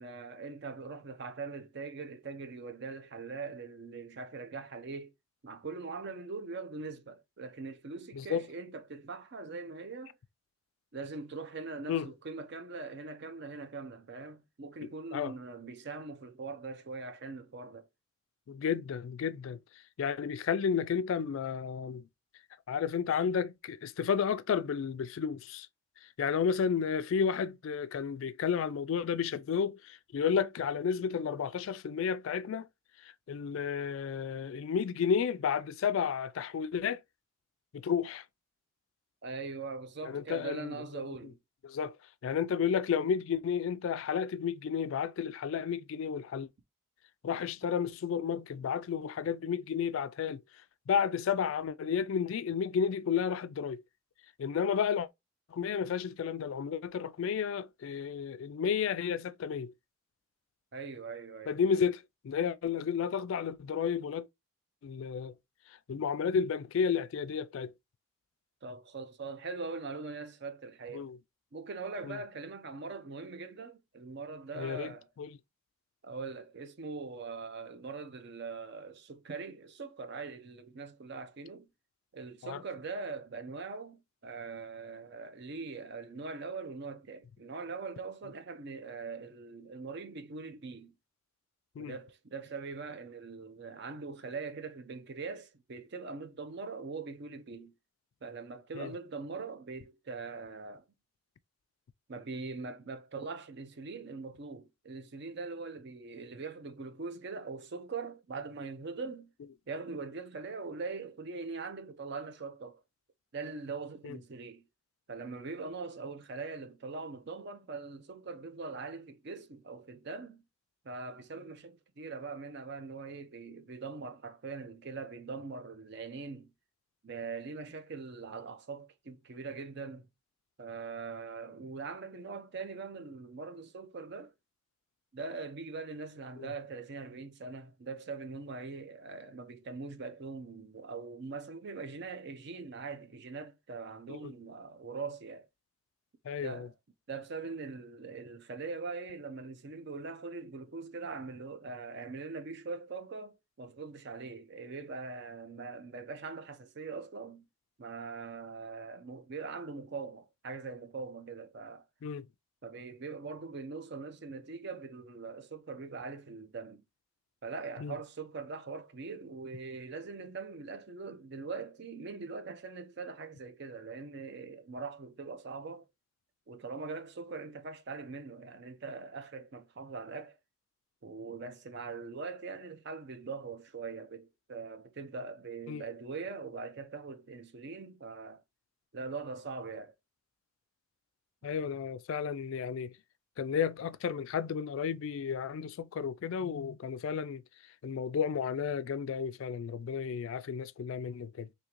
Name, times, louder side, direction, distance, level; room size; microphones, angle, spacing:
voice 1, 0.0-5.1 5.4-10.2 10.9-17.9 39.2-41.4 60.7-61.6 68.6-71.1 71.5-75.1 76.0-81.7 82.1-90.9 91.8-97.7 98.2-100.8 102.1-109.3 109.7-112.8 113.3-114.6 115.1-120.4 120.8-126.5 127.0-130.1 130.6-134.3 135.1-145.5 146.4-146.7 147.1-157.4 157.8-161.8 162.6-166.8 167.4-175.9 176.5-180.4 181.0-188.4 188.9-189.9, right 4 dB, 55° right, 0.6 m, -42 dB
voice 2, 18.5-19.6 20.0-22.0 22.7-25.7 26.2-32.7 33.3-37.0 37.7-38.2 40.1-40.7 41.6-42.0 42.2-46.5 47.2-50.4 50.9-53.8 54.4-55.1 55.5-59.7 61.5-64.3 64.8-65.3 65.9-67.7 70.9-71.2 72.0-72.2 74.6-74.9 75.2-75.3 82.4-82.6 91.8-91.9 98.8-98.9 114.0-114.2 136.4-136.5 144.1-144.3 146.3-146.7 162.0-162.2 167.8-168.0 185.7-185.8 191.4-192.9 193.4-197.4 197.8-201.5, left 7 dB, 70° left, 0.3 m, -32 dB
3.6 x 2.8 x 2.9 m
head